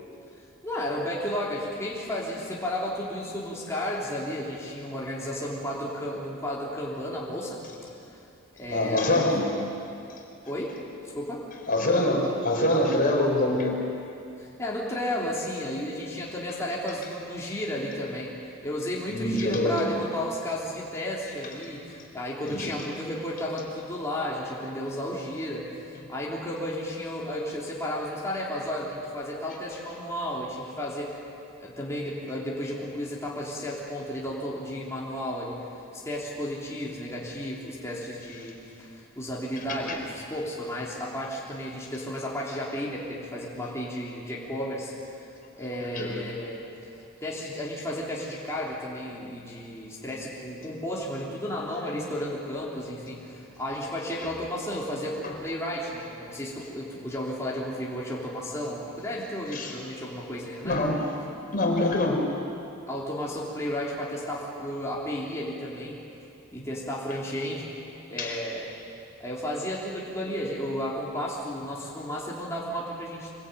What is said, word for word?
Não, era um backlog. O que a gente fazia? A gente separava tudo isso nos cards ali. A gente tinha uma organização no quadro, no quadro Kanban na bolsa. É... A Jana? Oi? Desculpa? A Jana? A Jana, Trello? É, no Trello, assim. Aí a gente tinha também as tarefas no, no Gira ali também. Eu usei muito o Gira para limpar os casos de teste ali. Aí quando tinha muito eu reportava tudo lá. A gente aprendeu a usar o Gira. Aí no Kanban a gente tinha, a gente separava as tarefas, olha, tem que fazer tal teste manual, tinha que fazer também, depois de concluir as etapas de certo ponto ali de manual, ali, os testes positivos, negativos, os testes de usabilidade, esses poucos, mais a parte também, a gente testou mais a parte de A P I, né, porque a gente fazia uma A P I de, de e-commerce, é, teste, a gente fazia teste de carga também, de estresse com, com post, ali, tudo na mão, ali estourando campos, enfim. A gente partia para automação, eu fazia com playwright. Não sei se tu já ouviu falar de algum framework de automação. Deve ter ouvido provavelmente alguma coisa, né? Não, não, não. A automação com playwright para testar a A P I ali também e testar front-end. É, aí eu fazia tudo aquilo ali. Eu, a compasso, o nosso Scrum Master mandava uma para a gente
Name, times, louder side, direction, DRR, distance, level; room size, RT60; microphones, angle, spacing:
voice 1, 0.6-7.7 8.1-8.2 8.5-9.2 10.5-10.7 11.0-11.4 14.4-31.2 31.6-35.7 36.0-46.6 47.2-60.8 62.9-66.0 66.5-67.7 68.1-68.7 69.2-73.3, left 1 dB, 15° left, -5 dB, 3.5 m, -33 dB
voice 2, 8.6-9.5 11.7-13.8 19.1-19.9 22.5-22.7 39.9-40.0 45.9-46.1 54.2-54.3 55.2-55.3 59.5-59.8 60.6-61.1 61.4-62.3 68.2-68.4, left 1 dB, 40° left, 1 dB, 4.3 m, -25 dB
25.5 x 21.5 x 9.3 m, 2.6 s
head